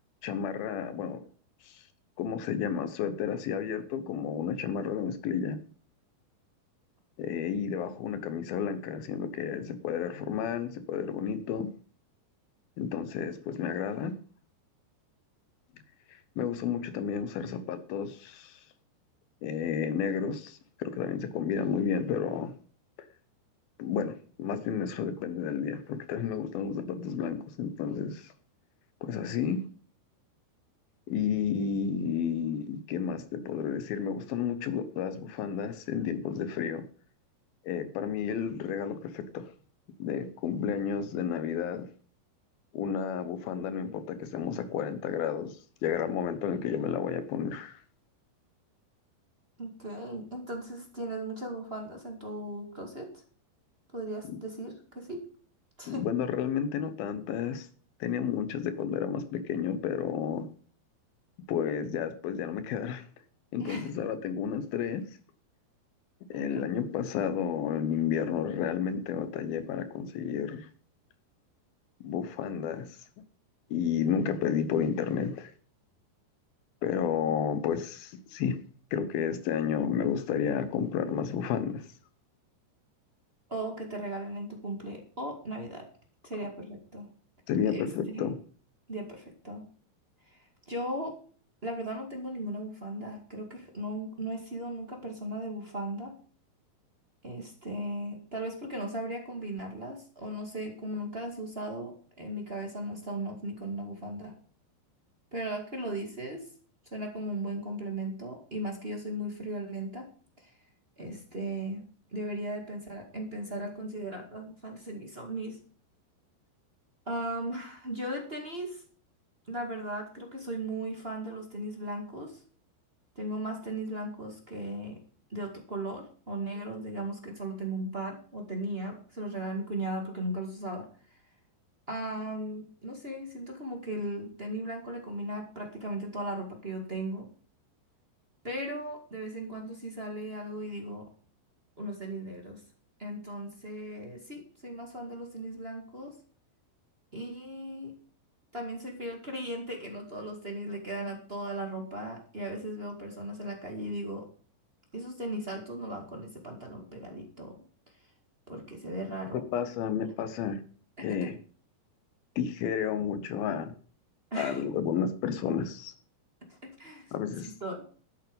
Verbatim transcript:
chamarra, bueno, ¿cómo se llama? Suéter así abierto, como una chamarra de mezclilla. Eh, y debajo una camisa blanca, haciendo que se puede ver formal, se puede ver bonito. Entonces, pues me agrada. Me gusta mucho también usar zapatos eh, negros. Creo que también se combinan muy bien, pero bueno, más bien eso depende del día, porque también me gustan los zapatos blancos. Entonces, pues así. Y qué más te podré decir, me gustan mucho las bufandas en tiempos de frío. Eh, para mí el regalo perfecto de cumpleaños, de Navidad, una bufanda, no importa que estemos a cuarenta grados, llegará el momento en el que yo me la voy a poner. Ok, entonces tienes muchas bufandas en tu closet. ¿Podrías decir que sí? Bueno, realmente no tantas, tenía muchas de cuando era más pequeño, pero pues ya después ya no me quedaron. Entonces ahora tengo unas tres. El año pasado, en invierno, realmente batallé para conseguir bufandas y nunca pedí por internet. Pero pues sí, creo que este año me gustaría comprar más bufandas. O que te regalen en tu cumple o Navidad. Sería perfecto. Sería Este, perfecto. día perfecto. Yo, la verdad, no tengo ninguna bufanda. Creo que no, no he sido nunca persona de bufanda. Este, tal vez porque no sabría combinarlas o no sé, como nunca las he usado, en mi cabeza no está un ovni con una bufanda. Pero ahora que lo dices, suena como un buen complemento y más que yo soy muy friolenta, este, debería de pensar, en pensar a considerar las bufandas en mis ovnis. Am, yo de tenis, la verdad, creo que soy muy fan de los tenis blancos. Tengo más tenis blancos que de otro color o negros, digamos que solo tengo un par o tenía, se los regalé a mi cuñada porque nunca los usaba. Am, no sé, siento como que el tenis blanco le combina prácticamente toda la ropa que yo tengo, pero de vez en cuando sí sale algo y digo unos tenis negros. Entonces, sí, soy más fan de los tenis blancos y también soy fiel creyente que no todos los tenis le quedan a toda la ropa y a veces veo personas en la calle y digo, esos tenis altos no van con ese pantalón pegadito porque se ve Me raro. pasa, me pasa que tijereo mucho a, a algunas personas. A veces, Chistoso.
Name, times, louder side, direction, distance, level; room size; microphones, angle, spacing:
voice 1, 0.2-1.2 1.7-1.8 2.2-5.6 7.2-11.7 12.8-14.1 16.1-18.6 19.4-22.5 23.8-24.1 24.4-28.3 29.0-29.6 31.1-36.8 37.6-39.5 40.0-41.9 42.7-45.6 45.8-47.8 54.3-54.4 55.9-57.7 58.0-60.5 61.5-63.0 63.5-65.0 66.3-70.7 72.0-72.9 73.7-75.5 76.8-78.6 78.9-81.9 87.5-88.4 159.5-160.6 161.0-161.4 162.4-163.7 164.3-165.9 167.1-167.5, left 7 dB, 70° left, 2.6 m, -31 dB
voice 2, 49.6-53.2 53.9-55.2 55.8-56.0 63.6-63.9 66.3-66.6 83.5-85.9 86.2-87.1 87.7-88.2 88.9-89.7 90.2-91.2 91.6-96.1 97.2-104.3 105.3-106.5 106.9-110.1 110.4-110.5 111.0-111.8 112.1-115.6 117.0-118.8 119.5-122.4 123.1-125.0 125.3-131.2 131.9-137.3 138.4-141.1 141.8-142.6 143.0-146.2 147.1-147.9 148.5-154.3 154.9-157.6 158.5-159.4 160.0-160.1 161.0-161.2 164.3-164.6 166.5-167.1 167.6-167.8, right 1 dB, 30° right, 1.0 m, -37 dB
12.5 x 8.9 x 5.3 m
omnidirectional pair, 4.9 m